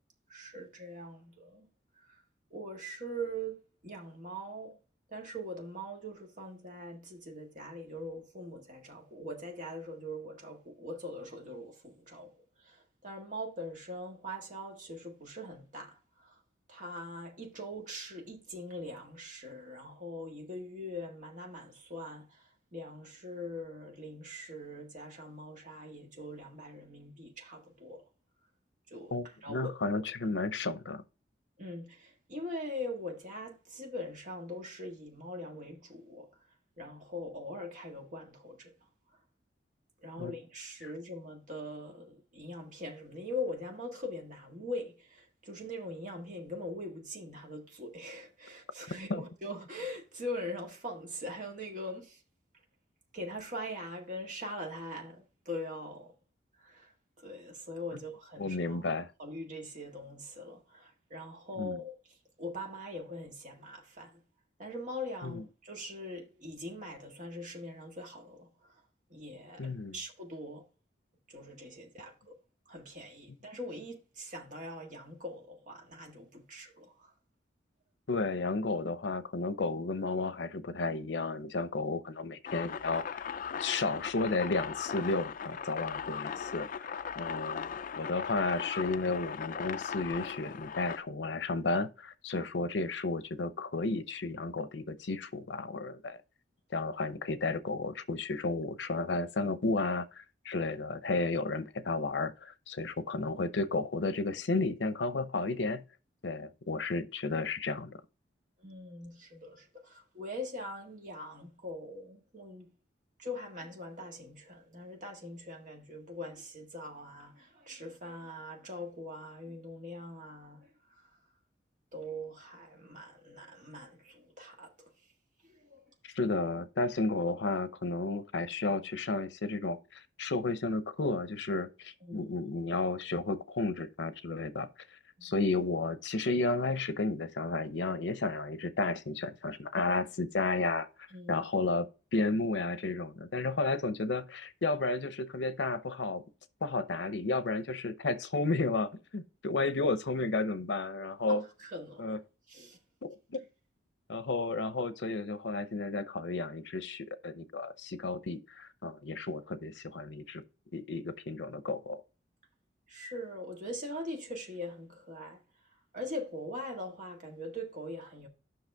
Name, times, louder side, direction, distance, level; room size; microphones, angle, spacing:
voice 1, 0.3-1.7 2.1-2.2 2.5-4.8 5.1-16.4 16.7-28.0 28.9-29.1 29.4-29.7 31.6-36.3 36.8-38.7 40.0-52.2 53.1-56.1 56.6-58.8 59.2-61.9 62.4-64.2 64.6-68.7 69.1-70.6 71.3-72.3 72.7-77.1 92.3-92.5 108.6-112.7 113.2-121.0 121.9-124.9 125.4-125.8 132.0-132.3 135.2-135.3 141.1-141.4 151.3-152.2 152.5-152.8 162.9-165.4 165.9-168.3, left 1 dB, 45° right, 1.7 m, -42 dB
voice 2, 29.1-31.0 40.2-40.3 49.1-49.2 58.4-59.1 61.6-61.8 65.2-65.4 69.6-70.0 78.1-83.2 83.6-96.2 96.7-105.8 106.2-108.0 126.0-134.7 135.2-140.9 141.3-146.2 146.6-151.4 152.0-152.2 153.0-153.4 154.1-160.4 160.7-162.0, left 3 dB, 75° left, 0.7 m, -33 dB
sound 1, 82.5-91.0, left 7 dB, 45° left, 0.3 m, -39 dB
7.9 x 5.8 x 3.5 m
head